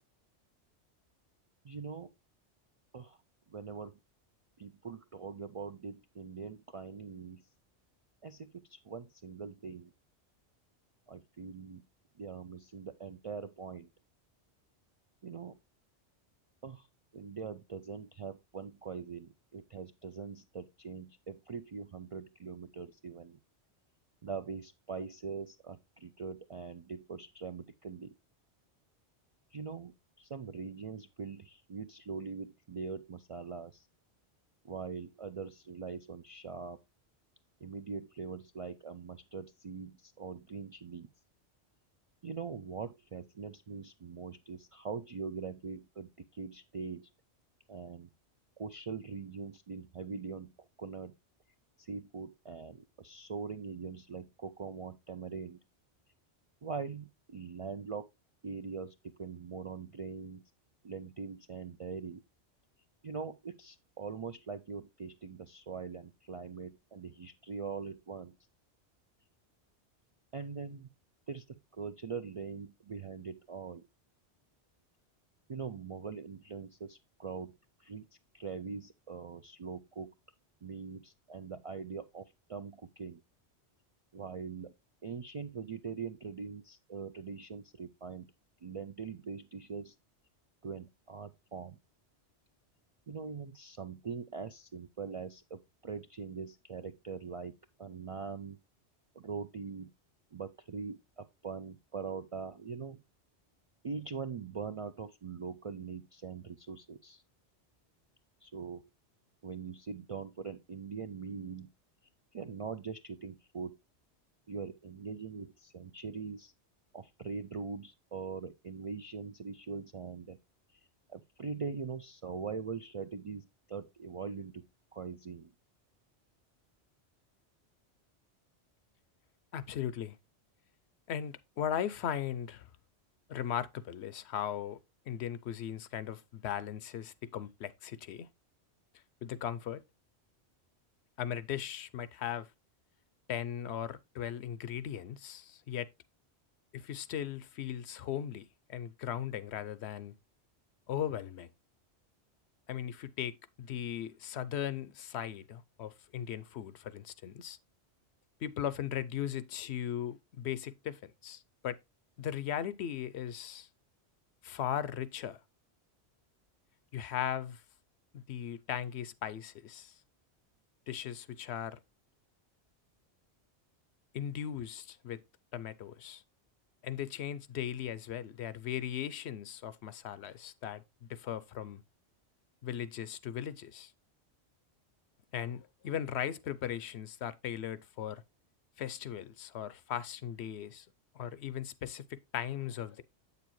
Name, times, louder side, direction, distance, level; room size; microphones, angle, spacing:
voice 1, 1.6-2.1 2.9-3.2 3.5-4.0 4.6-7.4 8.2-9.9 11.1-11.8 12.2-13.9 15.2-15.5 16.6-16.9 17.1-23.4 24.2-28.1 29.5-33.9 34.6-36.8 37.6-41.1 42.2-47.1 47.7-48.1 48.6-50.5 50.8-51.1 51.8-55.6 56.6-58.1 58.4-60.4 60.8-62.2 63.0-68.4 70.3-70.9 71.3-73.8 75.5-78.1 78.3-80.1 80.6-83.2 84.1-84.7 85.0-88.3 88.6-89.9 90.6-91.8 93.1-97.5 97.8-98.6 99.1-99.9 100.3-103.0 103.8-107.2 108.4-108.9 109.4-111.7 112.3-113.8 114.5-116.5 116.9-120.4 120.7-120.8 121.1-124.6 124.9-125.5, right 5 dB, 60° right, 0.3 m, -42 dB
voice 2, 129.5-130.2 131.1-132.7 133.3-134.8 135.1-138.3 139.2-139.8 141.2-142.5 143.3-145.9 146.7-150.1 150.9-151.5 152.7-157.6 158.4-161.8 162.2-163.7 164.4-165.4 166.9-167.6 168.1-170.0 170.9-171.8 174.1-175.2 175.5-176.2 176.8-181.8 182.6-183.9 185.3-188.2 188.8-190.9 191.1-193.0, left 10 dB, 75° left, 0.9 m, -38 dB
8.1 x 6.7 x 3.0 m
omnidirectional pair, 1.2 m